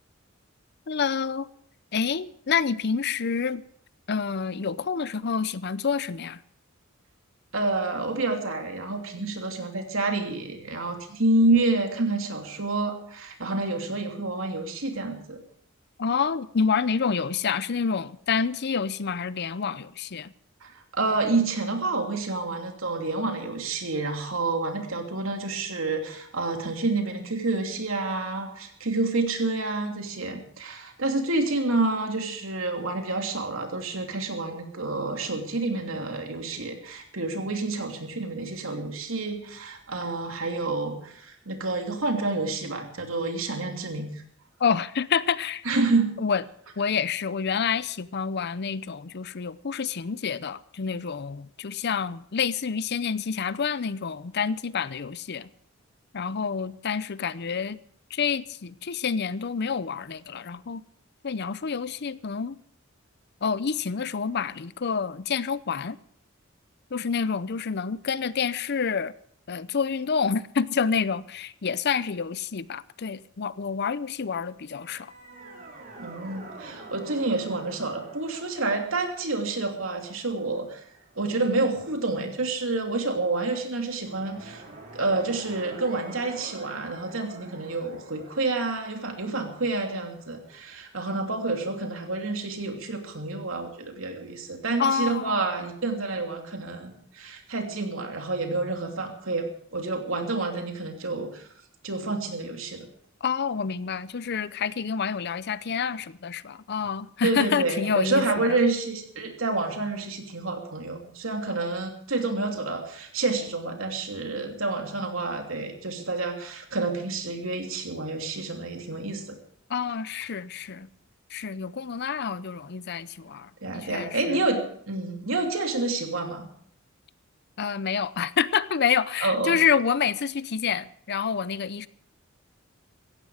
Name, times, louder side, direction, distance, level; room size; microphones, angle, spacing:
voice 1, 0.9-1.5 1.9-3.6 4.1-6.4 16.0-20.3 44.6-45.6 46.2-46.4 46.8-55.5 56.1-57.8 58.1-60.8 61.2-62.6 63.4-66.0 66.9-69.1 69.5-75.1 94.8-95.5 103.2-108.6 119.7-120.9 121.3-124.2 127.6-131.9, left 6 dB, 55° left, 0.6 m, -28 dB
voice 2, 7.5-15.4 20.6-44.2 45.6-46.1 76.0-80.8 81.2-84.6 84.9-101.5 101.8-102.9 107.2-119.4 123.6-126.5 129.2-129.6, right 3 dB, 85° right, 2.9 m, -28 dB
sound 1, 74.7-82.0 83.8-91.6, right 2 dB, 45° right, 4.7 m, -47 dB
16.5 x 15.0 x 4.9 m
head